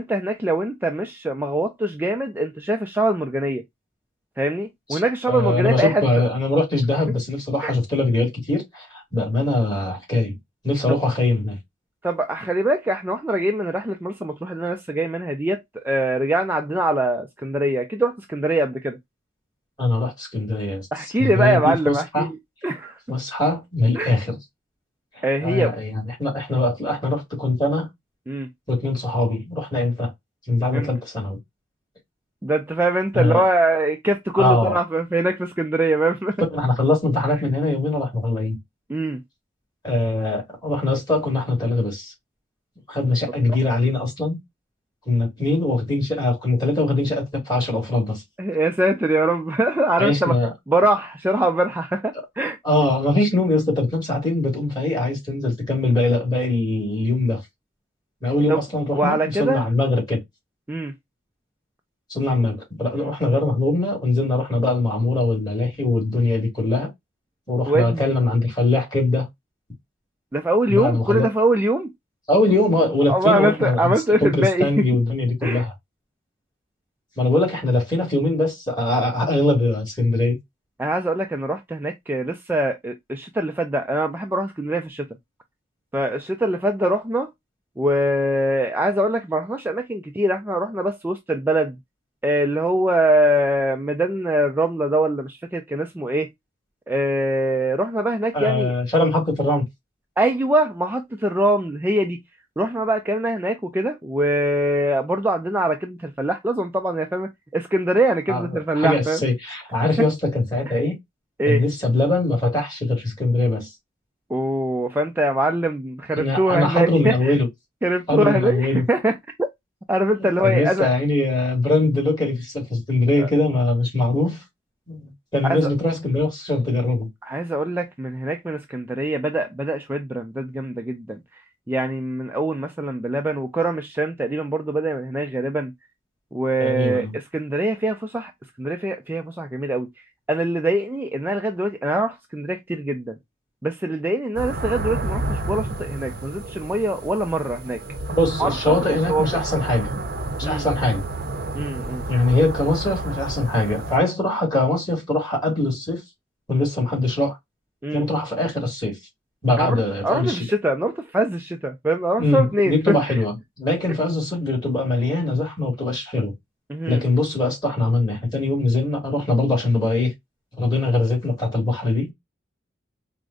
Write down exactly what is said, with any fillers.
انت هناك لو انت مش ما غوطتش جامد انت شايف الشعب المرجانيه، فاهمني؟ وهناك الشعب آه، انا المرجانيه في اي بشوف حته. انا ما رحتش دهب، بس نفسي اروحها، شفت لها فيديوهات كتير بامانه، حكايه نفسي اروح طب اخيم هناك. طب خلي بالك احنا واحنا راجعين من رحله مرسى مطروح اللي انا لسه جاي منها ديت، آه رجعنا عدينا على اسكندريه، اكيد رحت اسكندريه قبل كده. انا رحت اسكندريه، بس احكي لي بقى اسكندريه يا دي معلم، احكي فسحه، لي. فسحه من الاخر. آه هي. آه يعني احنا احنا وقت احنا رحت، كنت انا امم واتنين صحابي، رحنا امتى؟ من بعد امتى؟ ثالثه ثانوي. ده انت فاهم انت اللي هو اه الكبت كله طلع آه، في في هناك في اسكندريه، فاهم؟ كنا احنا خلصنا امتحانات من هنا يومين ورحنا طالعين. امم آه رحنا يا اسطى، كنا احنا ثلاثه بس، خدنا شقه كبيره علينا اصلا، كنا اتنين واخدين شقه، كنا ثلاثه واخدين شقه تكفي عشر افراد بس. يا ساتر يا رب. عارف انت ب- عشنا. براح شرحه وبرحه. اه ما فيش نوم يا اسطى، انت بتنام ساعتين بتقوم فايق عايز تنزل تكمل باقي باقي اليوم ده. من اول يوم طب اصلا رحنا وعلى وصلنا على كده. المغرب كده. امم وصلنا على المغرب، رحنا غيرنا هدومنا ونزلنا، رحنا بقى المعموره والملاهي والدنيا دي كلها، ورحنا ود. اكلنا من عند الفلاح كبده. ده في اول بعد يوم؟ ما كل ده خلص في اول يوم؟ اول يوم آه، والله ولفينا عملت ورحنا عند عملت ايه في كوبري الباقي؟ ستانلي والدنيا دي كلها. ما انا بقول لك احنا لفينا في يومين بس آه، آه، اغلب اسكندريه. انا عايز اقول لك انا رحت هناك لسه الشتاء اللي فات ده، انا بحب اروح اسكندريه في الشتاء. فالشتاء اللي فات ده رحنا، وعايز اقول لك ما رحناش اماكن كتير، احنا رحنا بس وسط البلد، آه، اللي هو ميدان الرمله ده، ولا مش فاكر كان اسمه ايه. آه، رحنا بقى هناك يعني. آه شارع محطه الرمل. ايوه محطه الرمل هي دي. رحنا بقى اكلنا هناك وكده، وبرضه عدينا على كبده الفلاح، لازم طبعا يا فاهم اسكندريه يعني كبده آه الفلاح، حاجه فاهم؟ اساسيه. عارف يا اسطى كان ساعتها ايه؟ كان ايه. لسه بلبن ما فتحش غير في اسكندريه بس. اوه فانت يا معلم انا خربتوها انا هناك. حاضره من اوله، حاضره خربتوها من هناك. اوله. عارف انت اللي هو كان ايه، لسه انا يعني آه، براند لوكالي في في اسكندريه كده، ما مش معروف، كان عايز الناس بتروح اسكندريه مخصوص عشان تجربه. عايز اقول لك من هناك من اسكندريه بدأ بدأ شويه براندات جامده جدا، يعني من اول مثلا بلبن وكرم الشام تقريبا برضو بدأ من هناك غالبا. تقريبا. واسكندريه فيها فسح، اسكندريه فيها فيها فسح جميله قوي. انا اللي ضايقني ان انا لغايه دلوقتي انا رحت اسكندريه كتير جدا، بس اللي ضايقني ان انا لسه لغايه دلوقتي ما رحتش ولا شاطئ هناك، ما نزلتش الميه ولا مره هناك. بص معرفش اروح الشواطئ هناك مش الشواطئ. احسن حاجه، مش امم احسن حاجه. امم يعني هي كمصيف مش احسن حاجه، فعايز تروحها كمصيف تروحها قبل الصيف، ولسه محدش راح. يعني امم تروحها في اخر الصيف، انا بعد رحت انا في اول رحت في الشتاء. الشتاء، انا رحت في عز الشتاء، فاهم؟ انا رحت شهر امم دي اتنين. بتبقى حلوه، لكن في عز الصيف بتبقى مليانه زحمه وما بتبقاش حلوه. امم لكن بص بقى يا اسطى، احنا عملنا احنا تاني يوم نزلنا، رحنا برضه عشان نبقى ايه، رضينا غرزتنا بتاعت البحر دي.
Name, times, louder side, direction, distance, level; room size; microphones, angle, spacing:
voice 1, 0.0-3.6 4.4-6.0 7.6-7.7 12.0-19.0 20.9-22.4 22.6-23.0 23.9-24.1 25.2-25.7 28.3-28.5 30.7-30.9 32.4-36.4 38.9-39.2 43.5-43.6 48.4-50.3 50.7-52.6 58.5-58.6 58.9-59.6 60.7-60.9 62.9-63.1 67.6-68.2 70.3-71.9 73.1-74.9 75.4-75.6 80.8-85.1 85.9-87.3 87.8-91.8 92.2-96.3 96.9-98.7 100.2-102.2 102.6-109.2 111.4-111.6 114.3-117.3 117.8-119.1 119.9-120.9 123.2-123.3 125.4-125.7 127.2-131.4 131.7-135.7 136.3-138.3 138.6-139.9 140.3-143.1 143.6-147.8 148.4-148.7 149.1-149.2 150.4-150.7 151.5-152.0 157.8-158.0 159.6-163.2 166.7-167.0, right 1 dB, 10° right, 0.3 m, -23 dB
voice 2, 5.3-10.3 10.6-11.6 19.8-20.9 21.2-22.3 23.1-24.4 25.2-27.9 28.7-30.1 30.5-31.4 33.1-33.4 34.4-34.8 36.5-38.6 39.8-42.1 42.9-44.4 45.1-48.2 50.0-50.5 52.6-57.4 58.2-60.2 62.1-66.9 67.5-69.3 70.7-71.3 72.3-73.9 74.2-75.7 77.2-80.4 98.3-99.6 108.3-111.0 111.5-113.7 116.2-117.5 118.1-118.8 120.2-124.4 124.9-127.1 136.6-137.1 148.1-149.9 150.4-151.0 152.1-156.0 156.5-157.4 157.9-159.0 159.4-160.4 162.2-166.3 166.9-170.1 170.6-172.1, left 2 dB, 20° left, 1.9 m, -22 dB
sound 1, 144.3-154.0, right 2 dB, 50° right, 0.6 m, -30 dB
4.7 x 2.1 x 2.4 m
head